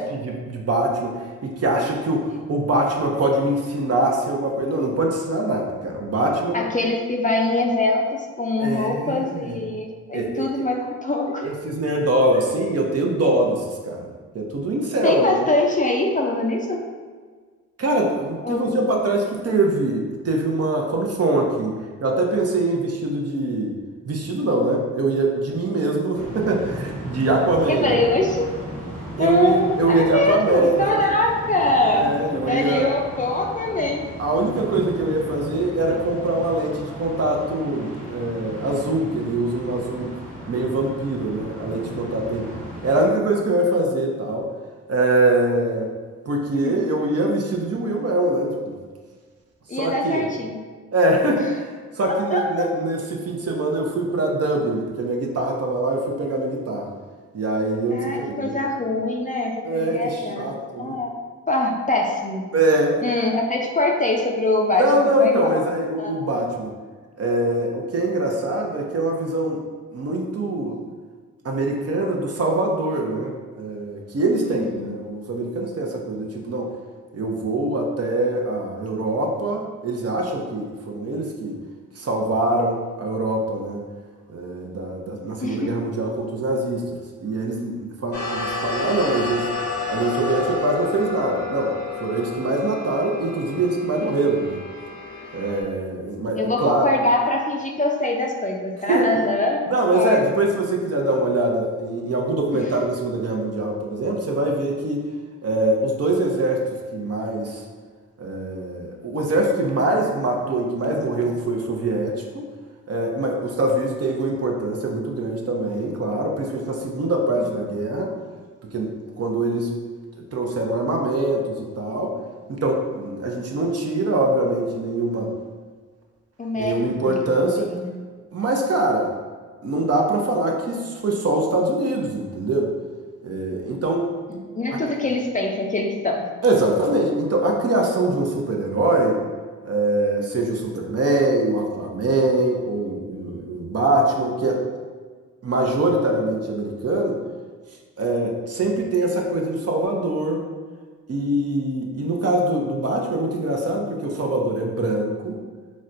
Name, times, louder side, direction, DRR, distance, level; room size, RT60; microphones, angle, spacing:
voice 1, 0.0-6.6 8.6-9.6 10.1-10.5 11.4-14.1 14.3-15.4 17.8-21.7 22.0-23.8 24.1-28.0 29.2-31.0 31.9-32.9 34.2-40.1 40.5-42.5 42.8-44.5 44.9-45.9 46.3-48.7 49.8-50.2 50.9-56.9 57.3-58.6 59.6-61.0 62.5-63.0 64.8-66.7 67.2-69.6 69.9-70.8 71.4-76.7 77.1-81.6 82.0-83.8 84.3-89.5 89.9-91.7 92.0-94.7 95.3-96.9 98.9-99.1 99.7-105.0 105.4-106.6 106.9-107.6 108.2-112.5 112.9-118.1 118.7-119.7 120.3-122.1 122.5-125.3 126.6-127.7 128.3-129.1 129.6-132.7 133.2-134.1 134.7-134.8 136.4-139.2 139.6-144.6 145.4-147.2 148.0-150.4 151.1-155.4, right 2 dB, 50° right, 1 dB, 0.6 m, -23 dB
voice 2, 6.5-11.5 12.3-12.4 15.0-16.8 18.4-18.8 27.7-28.5 29.2-34.0 41.3-41.5 46.6-46.8 49.7-50.6 52.1-52.6 57.9-61.1 61.5-62.4 63.0-65.6 66.0-66.2 74.4-74.9 85.4-85.8 96.3-99.6 99.9-100.2 102.5-102.7 117.4-117.5 123.3-123.5 126.4-127.9 134.5-136.2, left 2 dB, 25° left, 1 dB, 0.4 m, -23 dB
sound 1, 26.1-43.0, equal, 25° right, 1.1 m, -36 dB
sound 2, 88.1-95.6, left 3 dB, 80° left, 0.9 m, -30 dB
4.0 x 2.1 x 2.5 m, 1.5 s
cardioid pair, 45°, 33 cm